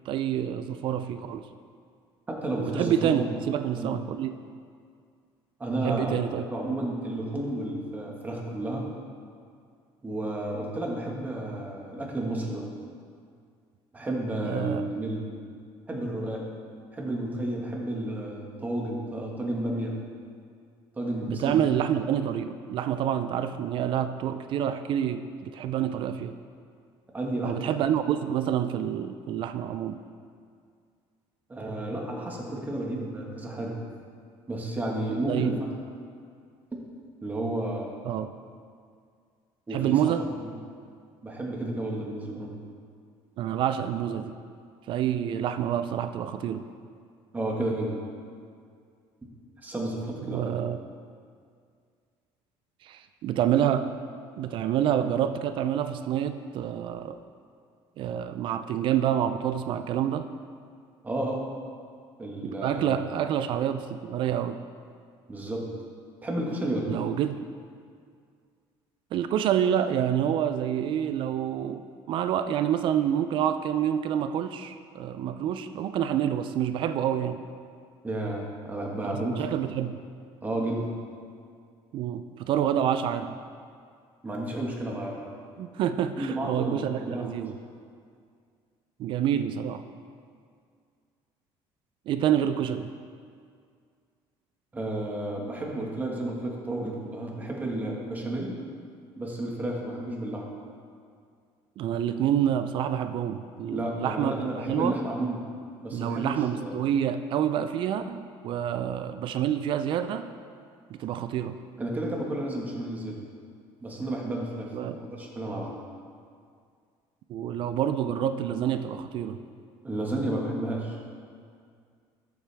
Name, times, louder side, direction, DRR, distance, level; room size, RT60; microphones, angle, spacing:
voice 1, 0.1-1.5 2.6-4.3 5.8-6.5 14.4-14.9 21.2-26.4 27.4-30.0 35.3-35.5 38.1-38.3 39.7-40.3 43.4-44.4 44.9-46.7 50.2-50.8 52.8-53.9 54.4-57.2 58.0-60.3 62.6-64.6 66.9-67.5 69.1-77.4 79.1-80.0 81.9-83.3 85.6-87.6 89.0-89.8 92.1-92.9 101.8-104.9 105.9-110.3 110.9-111.6 114.7-115.0 117.3-119.4, right 10 dB, 55° right, 10 dB, 0.4 m, -28 dB
voice 2, 2.3-3.4 3.7-3.9 5.6-6.1 6.5-8.9 10.0-12.7 13.9-15.2 15.9-16.5 16.9-19.9 21.0-21.7 27.1-27.6 31.5-33.8 34.5-35.6 37.2-37.9 39.7-40.1 40.4-40.5 41.2-42.5 47.3-47.9 49.6-50.5 61.0-61.5 62.2-62.9 65.3-65.7 66.2-67.0 78.0-79.6 80.4-80.9 84.2-85.3 86.2-87.5 94.7-98.5 99.2-100.5 103.7-105.4 105.8-106.7 111.8-113.2 113.8-115.7 119.8-121.1, right 1 dB, 15° right, -1 dB, 1.5 m, -32 dB
13.5 x 7.2 x 3.4 m, 2.2 s
cardioid pair, 135°, 10 cm